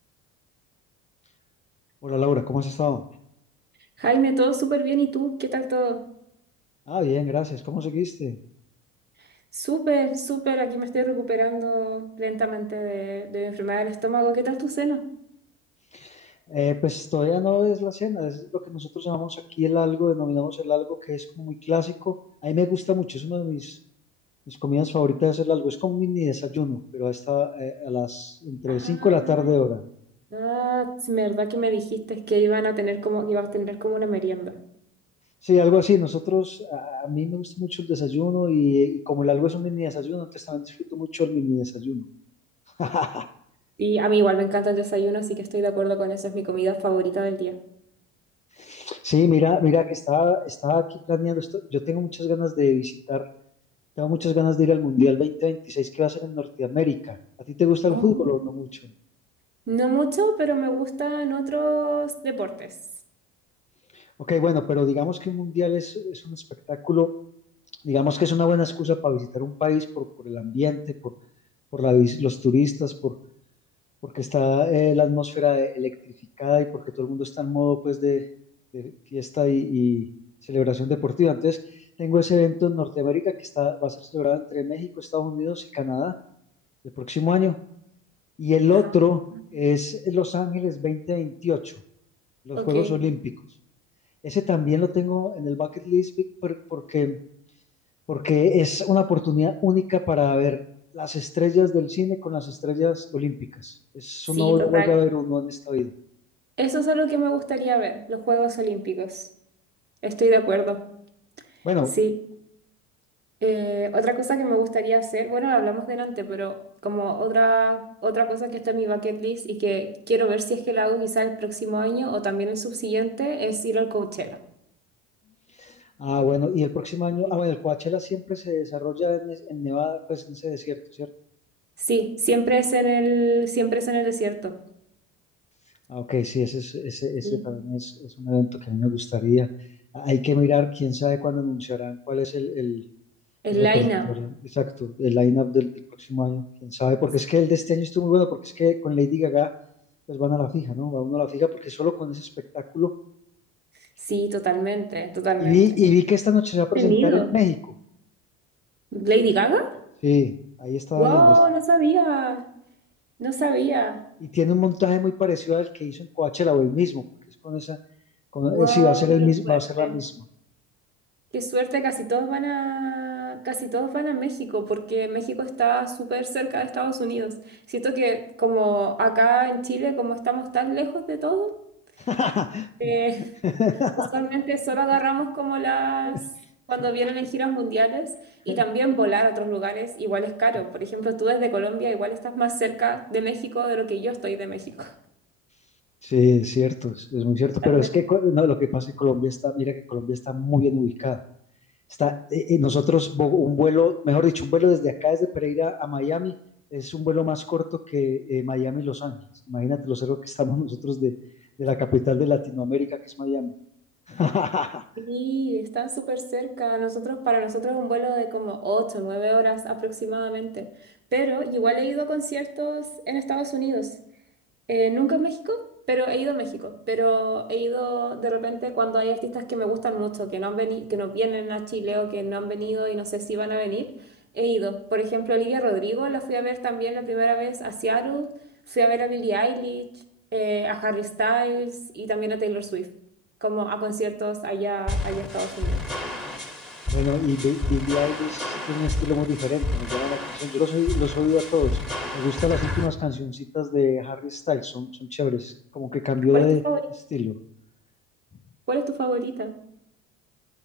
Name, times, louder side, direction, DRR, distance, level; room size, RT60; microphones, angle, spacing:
voice 1, 2.0-3.0 6.9-8.4 15.9-22.1 22.4-23.8 24.5-29.8 35.4-42.1 42.8-43.3 48.6-53.3 54.0-57.2 57.5-58.7 63.9-66.4 66.7-67.1 67.8-71.0 71.7-73.1 74.0-75.9 76.4-78.2 78.7-80.1 80.4-86.1 87.0-87.6 88.4-89.2 89.5-91.7 92.5-93.2 94.2-96.1 96.4-97.2 98.1-100.6 100.9-105.9 111.6-111.9 125.6-131.1 135.9-139.5 139.9-142.8 143.5-143.9 144.2-145.7 146.0-149.5 150.1-152.3 152.5-152.9 155.4-157.5 160.0-161.3 164.3-167.0 167.4-167.8 168.3-170.1 182.0-182.7 183.4-184.1 186.1-186.2 188.5-188.6 196.0-201.2 202.0-206.3 206.7-209.1 209.5-211.1 211.6-213.5 214.1-214.8 246.9-251.8 252.1-256.6 257.1-257.4, left 6 dB, 20° left, 7 dB, 0.4 m, -23 dB
voice 2, 4.0-6.0 9.5-15.0 28.7-29.5 30.3-34.5 43.8-47.5 57.9-58.5 59.7-62.7 89.3-89.4 92.5-92.9 104.4-104.9 106.6-109.2 110.0-110.8 112.0-112.1 113.4-116.5 116.8-124.4 127.3-127.4 131.9-134.5 137.2-137.4 143.4-144.1 154.1-155.6 156.7-157.3 158.9-159.7 161.0-162.4 163.2-164.0 168.5-169.9 171.3-181.5 182.8-183.2 184.0-186.2 186.7-188.1 188.5-194.9 197.6-197.9 215.1-220.6 221.1-223.9 224.7-225.6 225.9-233.9 234.3-238.3 238.7-239.8 240.3-242.9 243.4-245.8 256.3-256.8 258.7-259.5, right 3 dB, 30° right, 7 dB, 1.3 m, -24 dB
sound 1, 244.9-252.9, left 2 dB, ahead, 1.5 m, -29 dB
9.1 x 4.3 x 5.7 m, 0.73 s
hypercardioid pair, 70°, 35 cm